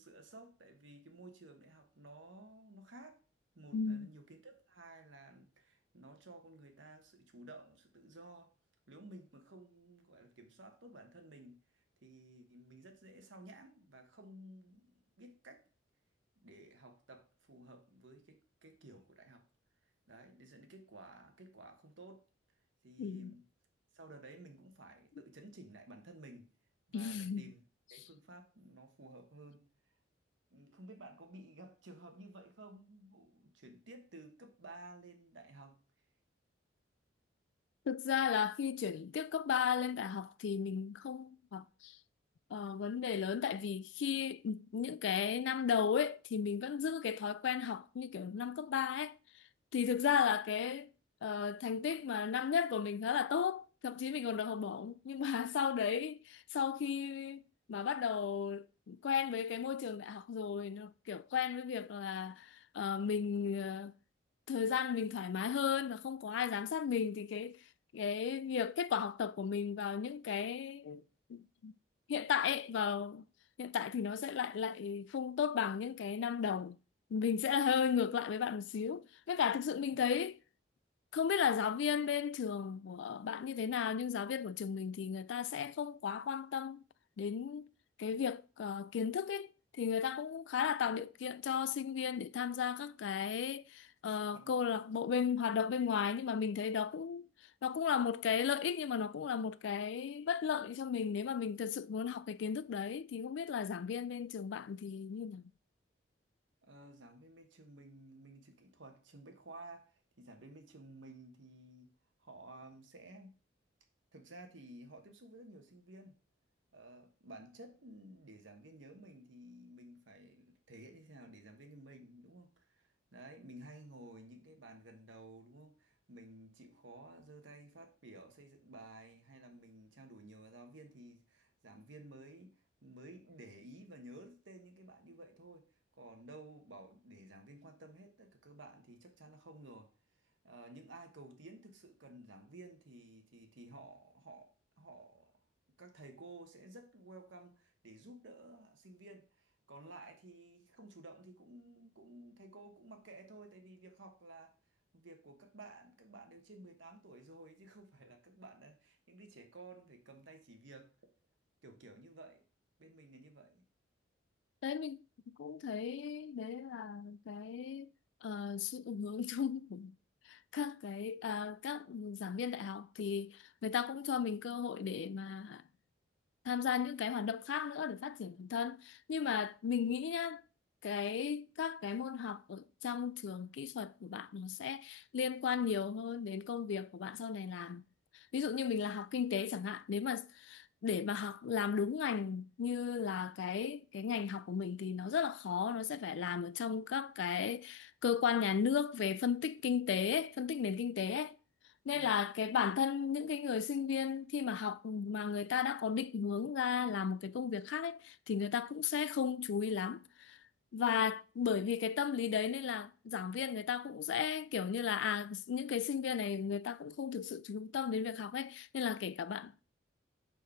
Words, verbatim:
sự là sốc tại vì cái môi trường đại học nó nó khác, một là Ừm. nhiều kiến thức, hai là nó cho con người ta sự chủ động, sự tự do. Nếu mình mà không gọi là kiểm soát tốt bản thân mình thì mình rất dễ sao nhãng và không biết cách để học tập phù hợp với cái cái kiểu của đại học. Đấy, để dẫn đến kết quả kết quả không tốt. Thì Ừm. sau đợt đấy mình cũng phải tự chấn chỉnh lại bản thân mình và phải tìm cái phương pháp nó phù hợp hơn. Không biết bạn có bị gặp trường hợp như vậy không? Vụ chuyển tiếp từ cấp ba lên đại học. Thực ra là khi chuyển tiếp cấp ba lên đại học thì mình không gặp ờ, vấn đề lớn, tại vì khi những cái năm đầu ấy thì mình vẫn giữ cái thói quen học như kiểu năm cấp ba ấy, thì thực ra là cái ờ, thành tích mà năm nhất của mình khá là tốt, thậm chí mình còn được học bổng. Nhưng mà sau đấy, sau khi mà bắt đầu quen với cái môi trường đại học rồi, nó kiểu quen với việc là ờ, mình ờ, thời gian mình thoải mái hơn và không có ai giám sát mình, thì cái cái việc kết quả học tập của mình vào những cái hiện tại ấy, vào hiện tại thì nó sẽ lại lại không tốt bằng những cái năm đầu. Mình sẽ hơi ngược lại với bạn một xíu. Với cả thực sự mình thấy, không biết là giáo viên bên trường của bạn như thế nào, nhưng giáo viên của trường mình thì người ta sẽ không quá quan tâm đến cái việc ờ, kiến thức ấy, thì người ta cũng khá là tạo điều kiện cho sinh viên để tham gia các cái ờ, câu lạc bộ bên hoạt động bên ngoài. Nhưng mà mình thấy đó cũng nó cũng là một cái lợi ích, nhưng mà nó cũng là một cái bất lợi cho mình nếu mà mình thật sự muốn học cái kiến thức đấy. Thì không biết là giảng viên bên trường bạn thì như nào. Ờ, giảng viên bên trường mình mình trường kỹ thuật, trường Bách Khoa, thì giảng viên bên trường mình thì họ sẽ thực ra thì họ tiếp xúc với rất nhiều sinh viên. Ờ, bản chất để giảng viên nhớ mình thì mình phải thể hiện như thế nào để giảng viên nhớ mình, đúng không? Đấy, mình hay ngồi những cái bàn gần đầu, đúng không? Mình chịu khó giơ tay phát biểu xây dựng bài, hay là mình trao đổi nhiều với giáo viên thì giảng viên mới mới để ý và nhớ tên những cái bạn như vậy thôi. Còn đâu bảo để giảng viên quan tâm hết tất cả các bạn thì chắc chắn là không rồi. Ờ, những ai cầu tiến thực sự cần giảng viên thì thì thì họ họ họ các thầy cô sẽ rất welcome để giúp đỡ sinh viên. Còn lại thì không chủ động thì cũng cũng thầy cô cũng mặc kệ thôi, tại vì việc học là việc của các bạn, các bạn đều trên mười tám tuổi rồi chứ không phải là các bạn là những đứa trẻ con phải cầm tay chỉ việc, kiểu kiểu như vậy. Bên mình là như vậy. Đấy, mình cũng thấy đấy là cái ờ, sự hướng chung của các cái à, các giảng viên đại học, thì người ta cũng cho mình cơ hội để mà tham gia những cái hoạt động khác nữa để phát triển bản thân. Nhưng mà mình nghĩ nhá, cái các cái môn học ở trong trường kỹ thuật của bạn nó sẽ liên quan nhiều hơn đến công việc của bạn sau này làm. Ví dụ như mình là học kinh tế chẳng hạn, nếu mà để mà học làm đúng ngành như là cái cái ngành học của mình thì nó rất là khó. Nó sẽ phải làm ở trong các cái cơ quan nhà nước về phân tích kinh tế ấy, phân tích nền kinh tế ấy. Nên Ừ. là cái bản thân những cái người sinh viên khi mà học mà người ta đã có định hướng ra làm một cái công việc khác ấy, thì người ta cũng sẽ không chú ý lắm. Và bởi vì cái tâm lý đấy nên là giảng viên người ta cũng sẽ kiểu như là à những cái sinh viên này người ta cũng không thực sự chú tâm đến việc học ấy, nên là kể cả bạn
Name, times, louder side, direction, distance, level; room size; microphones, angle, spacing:
voice 1, 0.0-3.2 3.5-8.5 8.9-11.6 12.0-15.6 16.4-19.4 20.1-22.2 22.8-23.4 23.9-26.5 26.9-27.6 27.9-29.7 30.5-35.8 79.9-80.0 94.3-94.7 106.6-111.9 112.2-113.4 114.1-116.2 116.7-132.6 132.8-135.7 135.9-139.9 140.4-145.4 145.8-154.6 154.9-160.9 161.6-162.4 162.8-163.6 201.9-202.1, right 2 dB, 80° right, 1.2 m, -54 dB
voice 2, 3.7-4.1 23.0-23.3 26.9-27.4 37.9-42.0 42.5-49.2 49.7-50.9 51.2-57.4 57.7-63.9 64.5-67.6 67.9-71.0 71.3-71.7 72.1-73.2 73.6-76.8 77.1-80.4 81.1-86.8 87.2-87.7 88.0-89.5 89.7-97.2 97.6-105.4 164.6-165.0 165.4-167.9 168.2-169.9 170.3-175.6 176.5-180.4 180.8-187.8 188.3-201.3 201.9-210.4 210.7-219.5, left 7 dB, 75° left, 0.3 m, -35 dB
5.1 x 4.6 x 5.8 m
head